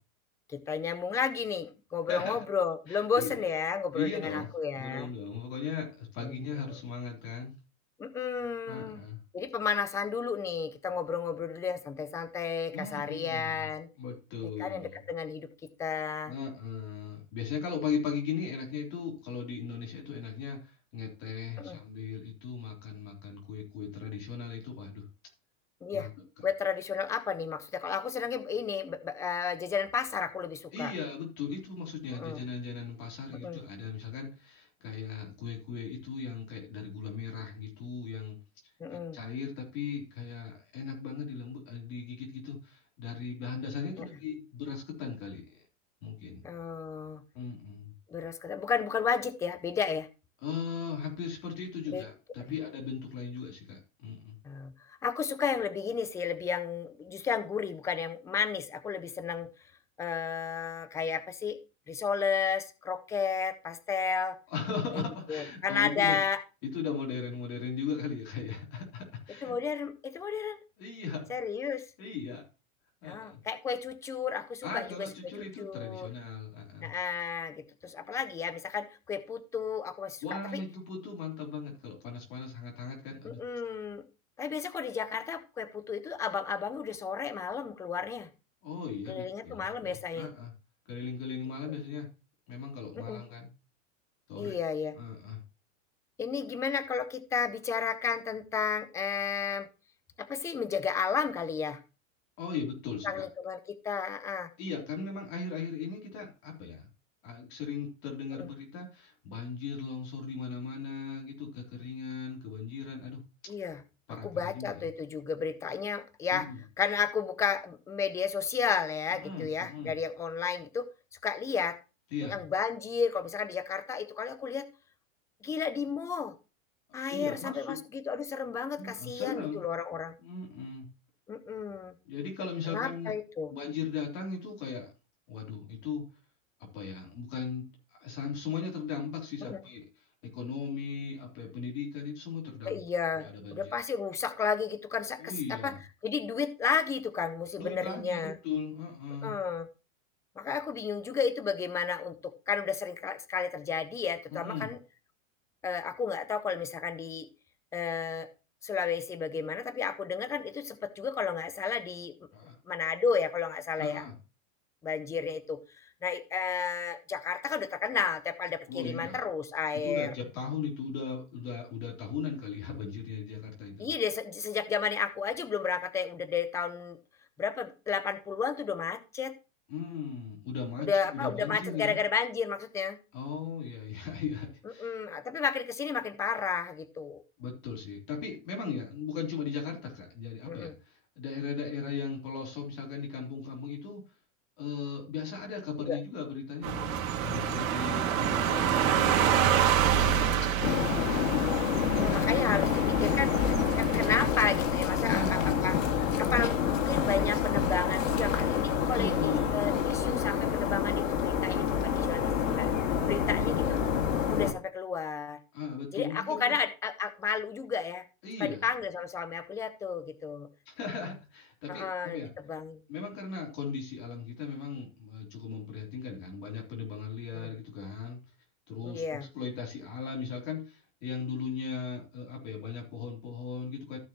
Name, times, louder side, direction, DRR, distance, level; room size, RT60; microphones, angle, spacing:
voice 1, 0.5-5.1 6.2-6.8 8.0-9.0 9.3-13.9 14.6-15.5 15.8-16.3 21.6-21.8 25.8-26.1 26.4-30.9 32.1-32.4 33.4-33.6 38.8-39.2 44.0-44.1 46.4-47.2 48.1-50.1 51.9-52.1 54.4-59.5 60.0-61.6 61.9-64.4 64.9-65.0 65.3-66.4 69.4-70.6 71.3-71.9 73.0-75.1 75.3-76.1 76.8-80.6 83.2-84.1 84.4-88.3 89.1-90.3 92.9-93.2 94.3-94.9 96.2-99.7 100.2-101.8 103.0-104.5 108.3-108.5 113.5-113.8 114.1-116.5 116.8-120.9 121.2-121.8 122.2-124.7 125.4-126.3 126.9-130.1 131.3-132.0 132.7-133.5 139.5-139.6 142.6-145.7 146.0-148.4 149.2-149.7 150.4-154.8 155.6-157.3 157.7-158.3 158.6-162.1 162.7-164.0 164.8-170.1 173.8-177.0 177.4-179.3 180.8-183.0 184.8-187.2 190.5-190.7 195.8-196.0 199.9-200.4 202.0-205.8 206.2-212.7 213.0-213.9 214.3-215.4 215.9-218.0 218.4-220.5 221.7-222.2 222.5-222.8 227.3-227.5 228.8-229.3, left 6 dB, 10° left, 14 dB, 0.4 m, -32 dB
voice 2, 2.1-2.4 2.9-3.3 3.9-4.5 4.7-7.6 8.7-9.2 12.7-13.6 14.0-15.0 16.3-25.1 25.9-26.1 30.7-38.4 39.1-45.5 46.0-46.5 47.3-47.9 50.4-54.4 64.5-66.2 66.6-69.6 70.8-71.3 72.0-72.4 73.0-73.4 74.6-76.9 80.2-83.4 88.6-90.5 90.9-92.1 92.5-93.5 94.3-94.6 95.0-95.4 102.4-103.1 104.6-106.9 107.2-113.3 114.1-114.8 116.3-116.6 119.2-119.9 122.1-122.4 127.1-127.8 128.8-129.6 130.2-130.9 132.1-133.1 133.5-134.9 135.3-136.1 136.7-137.7 138.0-142.8 143.3-143.8 145.2-145.8 147.6-149.4 154.3-154.7 162.3-162.6 163.8-164.1 168.7-169.2 169.8-173.9 179.7-182.0 183.1-184.9 187.4-194.0 194.6-199.6 199.9-200.3 200.6-201.3 201.8-202.9 205.0-206.2 208.8-209.6 213.0-213.2 215.5-216.5 218.2-218.7 220.7-222.3 222.9-228.3 228.7-234.0, left 6 dB, 50° left, 0 dB, 3.5 m, -37 dB
sound 1, 196.6-204.3, right 9 dB, 80° right, 2.0 m, -28 dB
sound 2, 200.6-214.5, left 8 dB, 70° left, 2.1 m, -28 dB
14.5 x 6.4 x 3.0 m, 0.31 s
supercardioid pair, 140°, 40 cm